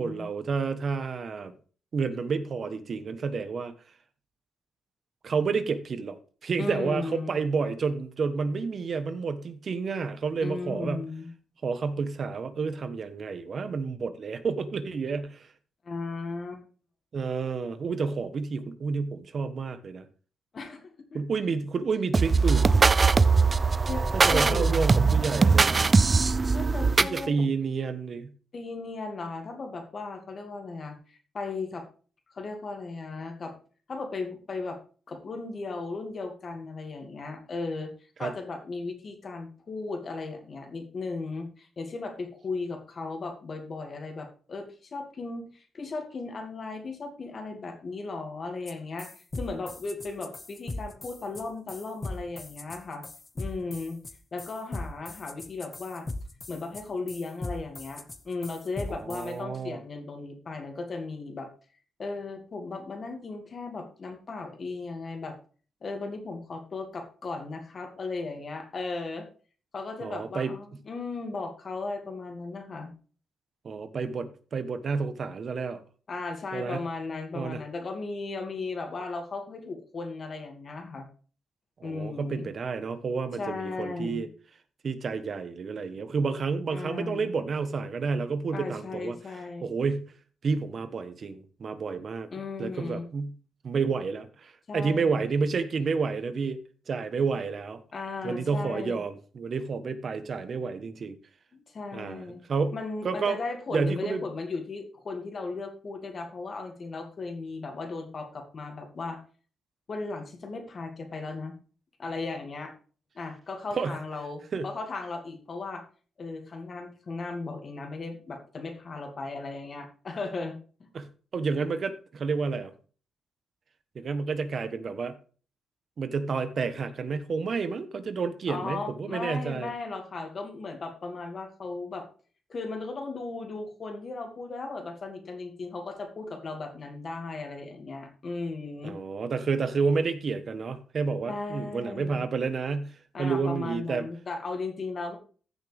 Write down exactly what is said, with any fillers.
คนเราถ้าถ้าเงินมันไม่พอจริงๆงั้นแสดงว่าเขาไม่ได้เก็บผิดหรอกเพียงอืแต่ว่าเขาไปมบ่อยจนจนมันไม่มีอ่ะมันหมดจริงๆอ่ะเขาเลยอืมาขอแบบมขอคำปรึกษาว่าเออทำยังไงว่ามันหมดแล้วอะไรอย่างเงี้ยอ่า เอออุ้ยแต่ขอวิธีคุณอุ้ยนี่ผมชอบมากเลยนะคุณอุ้ยมีคุณอุ้ยมีทริคอื่นไหมถ้าจะไปเข้าร่วมกับผู้ใหญ่อะไรอย่างเงี้ยถ้าจะพูดที่จะตีเนียนเลยตีเนียนเหรอคะถ้าเผื่อแบบว่าเขาเรียกว่าอะไรอะไปกับเขาเรียกว่าอะไรนะกับถ้าเผื่อไปไปแบบกับรุ่นเดียวรุ่นเดียวกันอะไรอย่างเงี้ยเออก็อาจจะแบบครับมีวิธีการพูดอะไรอย่างเงี้ยนิดหนึ่งอย่างเช่นแบบไปคุยกับเขาแบบบ่อยๆอะไรแบบเออพี่ชอบกินพี่ชอบกินอะไรพี่ชอบกินอะไรแบบนี้เหรออะไรอย่างเงี้ยคือเหมือนแบบเเป็นแบบวิธีการพูดตะล่อมตะล่อมอะไรอย่างเงี้ยค่ะอืม แล้วก็หาหาวิธีแบบว่าเหมือนแบบให้เขาเลี้ยงอะไรอย่างเงี้ยอืมเราจะได้อ๋แบบว่าไม่ต้องเสียอเงินตรงนี้ไปมันก็จะมีแบบเออผมแบบมานั่งกินแค่แบบน้ำเปล่าเองยังไงแบบเออวันนี้ผมขอตัวกลับก่อนนะครับอะไรอย่างเงี้ยเออเขาก็จะอ๋อไปแบบว่าอ๋ออืมบอกเขาอะไรประมาณนั้นน่ะค่ะอ๋อไปบทไปบทน่าสงสารซะแล้วอาใช่ใช่ไหมประมาณนั้นประมาณโอ้นะนั้นแต่ก็มีมีแบบว่าเราเข้าไม่ถูกคนอะไรอย่างเงี้ยค่ะอ๋ออืมก็เป็นไปได้เนาะเพราะว่ามันใช่จะมีคนที่ที่ใจใหญ่หรืออะไรอย่างเงี้ยคือบางครั้งบางครั้งไม่ต้องเล่นบทน่าสงสารก็ได้แล้วก็พูดไปตามอาใชตรงว่า่โอ้โหๆพี่ผมมาบ่อยจริงมาบ่อยมากอืแล้วก็แบบมไม่ไหวแล้วใชไอ้ที่ไม่ไหว่นี่ไม่ใช่กินไม่ไหวนะพี่จ่ายไม่ไหวแล้วอาวันนี้ต้องใช่ขอยอมวันนี้ขอไม่ไปจ่ายไม่ไหวจริงใช่ๆอ่าเขามันก็ก็มันจะได้ผลหรือไม่ได้อย่างที่คุณ ผลมันอยู่ที่คนที่เราเลือกพูดด้วยนะเพราะว่าเอาจริงๆแล้วเคยมีแบบว่าโดนตอบกลับมาแบบว่าวันหลังฉันจะไม่พาแกไปแล้วนะอะไรอย่างเงี้ยอาก็เข้าทางเราก็เข้าทางเราอีกเพราะว่าเออครั้งหน้าครั้งหน้าบอกเองนะไม่ได้แบบจะไม่พาเราไปอะไรอย่างเงี้ยเออเอาอย่างนั้นมันก็เขาเรียกว่าอะไรอ่ะอย่างนั้นมันก็จะกลายเป็นแบบว่ามันจะตอยแตกหักกันไหมคงไม่มั้งเขาจะโดนเกลีอ๋อยดไหมผมก็ไม่ไม่แน่ใจไม่หรอกค่ะก็เหมือนแบบประมาณว่าเขาแบบคือมันก็ต้องดูดูคนที่เราพูดด้วยถ้าเกิดแบบสนิทกันจริงๆเขาก็จะพูดกับเราแบบนั้นได้อะไรอย่างเงี้ยอืมอ๋อแต่คือแต่คือว่าไม่ได้เกลียดกันเนาะแค่บอกใชว่าอืมวันหลังไม่่พาไปแล้วนะก็อารู้ว่าประมีแต่มาณนั้นแต่เอาจริงๆแล้ว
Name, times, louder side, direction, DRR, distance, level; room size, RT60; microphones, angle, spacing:
voice 1, 0.0-1.5 1.9-3.7 5.2-6.2 6.4-11.0 11.6-15.5 17.1-20.0 21.1-23.0 24.1-25.9 27.0-28.3 38.2-38.3 58.9-59.8 70.0-70.5 73.6-75.8 76.5-76.8 77.3-77.6 81.8-84.3 84.8-89.2 89.6-90.1 90.4-92.3 92.6-93.3 93.6-96.6 96.9-97.8 98.2-101.2 101.9-102.2 102.5-102.7 103.0-103.4 103.7-104.2 113.7-114.0 114.5-114.7 120.9-122.7 123.9-125.1 126.0-129.7 138.8-142.9 143.2-144.1, right 5 dB, 50° right, 11 dB, 1.2 m, -30 dB
voice 2, 6.6-7.3 10.4-11.3 15.8-16.6 20.5-20.8 23.9-24.9 26.5-27.3 28.5-31.8 32.3-33.5 33.9-34.8 35.1-37.9 38.2-53.0 53.3-54.0 54.3-56.1 56.5-61.5 62.0-65.4 65.8-69.2 69.7-72.9 76.1-81.1 81.8-82.5 83.4-84.3 86.7-87.3 88.5-89.7 92.3-93.1 94.7-95.2 97.9-99.0 101.5-102.4 102.7-109.2 109.9-111.6 112.0-112.7 113.1-115.8 116.2-120.6 128.5-132.1 132.5-139.0 141.3-142.2 143.1-145.2, left 3 dB, 45° left, 4 dB, 2.4 m, -36 dB
sound 1, 22.1-27.2, right 4 dB, 30° right, 0.4 m, -21 dB
sound 2, 48.7-48.8 49.0-59.3, left 2 dB, 25° left, 1.0 m, -39 dB
15.0 x 6.3 x 3.5 m, 0.39 s
cardioid pair, 105°, 0 cm